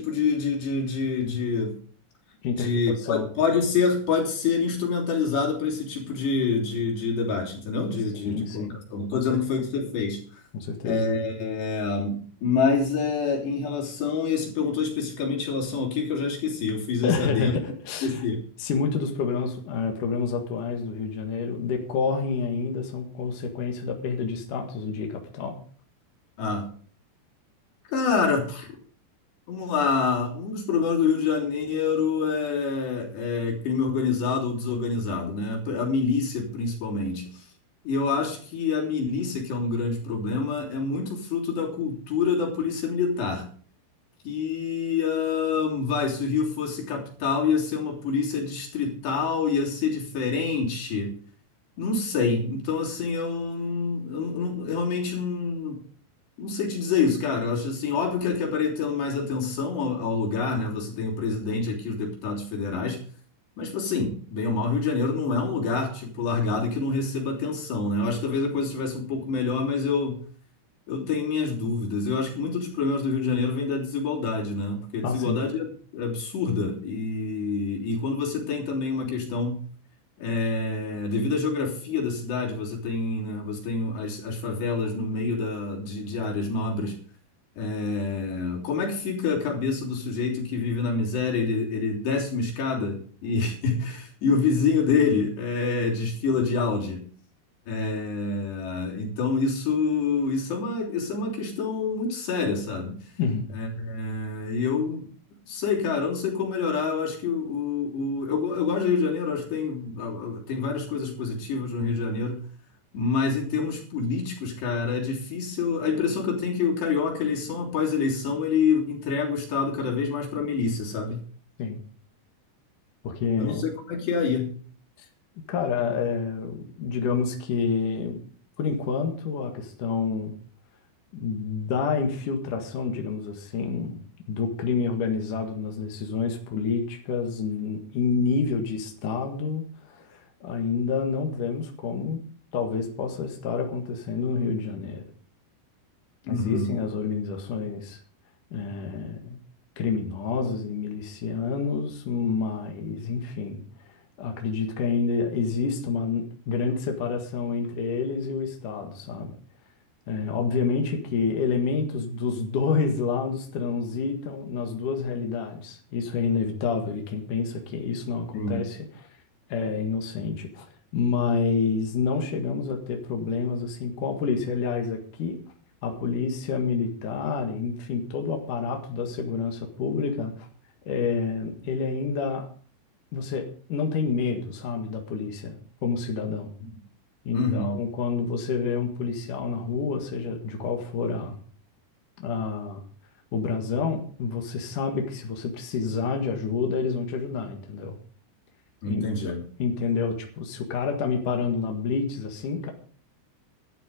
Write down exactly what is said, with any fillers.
de, de, de, de, de, de pode, pode, ser, pode ser instrumentalizado para esse tipo de, de, de debate, entendeu? De, de, de colocação. Não estou dizendo que foi o que você fez. Com certeza. É, mas é, em relação, esse perguntou especificamente em relação ao que que eu já esqueci, eu fiz esse adendo, esqueci. Se muitos dos problemas, uh, problemas atuais do Rio de Janeiro decorrem ainda, são consequência da perda de status do J Capital? Ah, cara, vamos lá, um dos problemas do Rio de Janeiro é, é crime organizado ou desorganizado, né? A milícia principalmente. E eu acho que a milícia, que é um grande problema, é muito fruto da cultura da polícia militar. Que, uh, vai, se o Rio fosse capital, ia ser uma polícia distrital, ia ser diferente? Não sei. Então, assim, eu, eu, eu, eu realmente não, não sei te dizer isso, cara. Eu acho assim, óbvio que acabaria tendo mais atenção ao, ao lugar, né? Você tem o presidente aqui, os deputados federais. Mas, tipo assim, bem ou mal, Rio de Janeiro não é um lugar, tipo, largado que não receba atenção, né? Eu acho que talvez a coisa estivesse um pouco melhor, mas eu, eu tenho minhas dúvidas. Eu acho que muitos dos problemas do Rio de Janeiro vêm da desigualdade, né? Porque a desigualdade é absurda. E, e quando você tem também uma questão, é, devido à geografia da cidade, você tem, né, você tem as, as favelas no meio da, de, de áreas nobres. É, como é que fica a cabeça do sujeito que vive na miséria? Ele, ele desce uma escada e, e o vizinho dele é, desfila de Audi. É, então isso, isso, é uma, isso é uma questão muito séria, sabe? Uhum. É, eu sei, cara, eu não sei como melhorar. Eu acho que o, o, eu, eu gosto do Rio de Janeiro, acho que tem, tem várias coisas positivas no Rio de Janeiro. Mas em termos políticos, cara, é difícil. A impressão que eu tenho é que o carioca, eleição após eleição, ele entrega o Estado cada vez mais para a milícia, sabe? Sim. Porque... Eu não sei como é que é aí. Cara, é, digamos que, por enquanto, a questão da infiltração, digamos assim, do crime organizado nas decisões políticas em nível de Estado, ainda não vemos como talvez possa estar acontecendo no Rio de Janeiro. Existem uhum. as organizações é, criminosas e milicianos, mas, enfim, acredito que ainda existe uma grande separação entre eles e o Estado, sabe? É, obviamente que elementos dos dois lados transitam nas duas realidades. Isso é inevitável e quem pensa que isso não acontece uhum. é inocente. Mas não chegamos a ter problemas assim com a polícia. Aliás, aqui a polícia militar, enfim, todo o aparato da segurança pública, é, ele ainda, você não tem medo, sabe, da polícia como cidadão. Então, uhum. quando você vê um policial na rua, seja de qual for a, a, o brasão, você sabe que se você precisar de ajuda, eles vão te ajudar, entendeu? Entendi. Entendeu? Tipo, se o cara tá me parando na blitz, assim, cara,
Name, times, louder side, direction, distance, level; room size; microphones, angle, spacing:
voice 1, 0.0-1.7 2.6-10.2 10.8-17.5 18.0-18.4 26.4-26.7 27.9-28.7 29.5-37.5 37.9-43.5 44.3-51.1 51.8-55.8 56.4-63.0 63.6-70.2 70.9-75.7 75.9-79.6 80.2-87.0 87.6-97.1 97.7-102.9 103.5-105.1 105.5-112.5 112.9-121.3 123.4-124.6 146.3-146.7 168.3-168.6 187.3-187.8 198.8-199.4, left 4 dB, 70° left, 5.4 m, -27 dB
voice 2, 2.4-3.3 8.2-8.8 9.1-9.4 10.5-11.1 17.0-18.2 18.6-25.6 75.0-75.4 103.2-103.5 121.6-121.8 123.0-123.6 125.0-125.1 125.5-128.2 128.6-130.4 131.1-134.0 134.3-142.2 142.5-145.0 146.3-148.0 148.5-149.4 149.8-159.3 160.1-169.1 169.5-175.4 175.8-180.5 180.9-182.5 183.1-186.5 187.2-191.4 192.2-192.8 193.3-198.0 198.9-199.1 199.6-202.7, left 5 dB, 55° left, 2.9 m, -28 dB
12.5 x 12.0 x 5.2 m
omnidirectional pair, 5.0 m